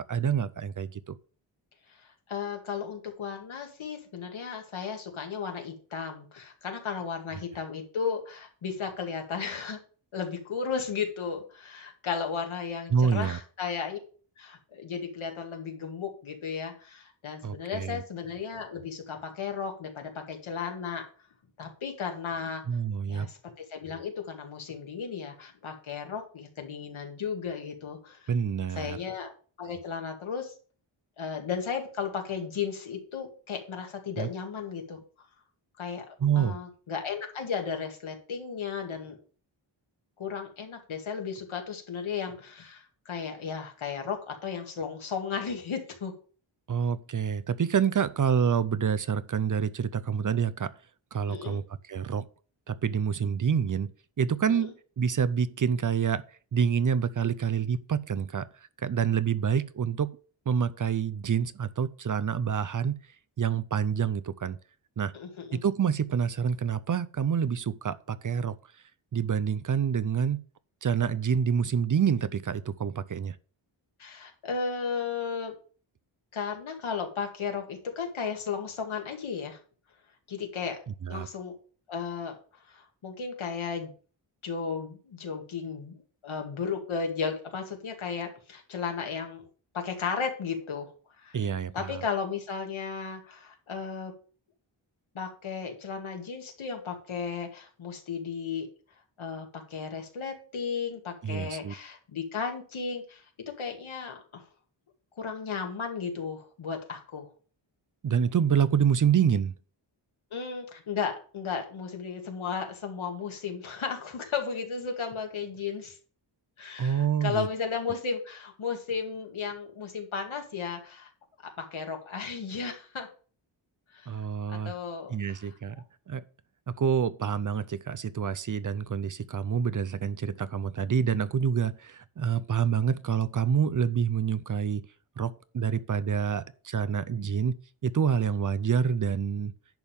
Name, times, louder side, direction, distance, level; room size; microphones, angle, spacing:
voice 1, 0.1-1.2 12.9-13.4 17.4-18.0 22.7-23.3 28.3-29.0 34.2-34.3 36.2-36.6 46.7-50.7 51.1-51.6 51.9-52.3 52.7-53.9 54.2-56.2 56.5-58.5 58.8-60.2 60.5-63.0 63.4-64.6 65.0-65.1 65.5-68.6 69.1-70.4 70.8-73.4 80.9-81.3 91.3-92.0 101.2-101.7 108.0-109.5 116.8-117.5 124.1-124.7 125.1-126.2 126.7-134.9 135.2-137.6 137.8-139.5, right 7 dB, 45° right, 0.5 m, -27 dB
voice 2, 1.9-9.8 10.1-14.0 14.4-21.0 21.6-22.6 23.1-28.3 28.8-29.3 29.6-30.5 31.2-35.0 35.8-36.0 36.4-39.2 40.2-46.1 51.3-51.6 54.6-54.7 65.1-65.6 74.0-75.6 76.3-79.6 80.3-80.8 81.1-81.6 81.9-82.4 82.7-83.9 84.4-89.4 89.7-90.9 91.2-91.4 91.7-94.1 95.1-98.7 99.2-103.2 103.6-104.4 105.2-107.3 110.3-116.0 116.6-121.1 121.4-123.1 123.9-124.1 124.5-125.4, left 6 dB, 85° left, 2.1 m, -34 dB
10.5 x 3.6 x 7.2 m
wide cardioid pair, 120°, 47 cm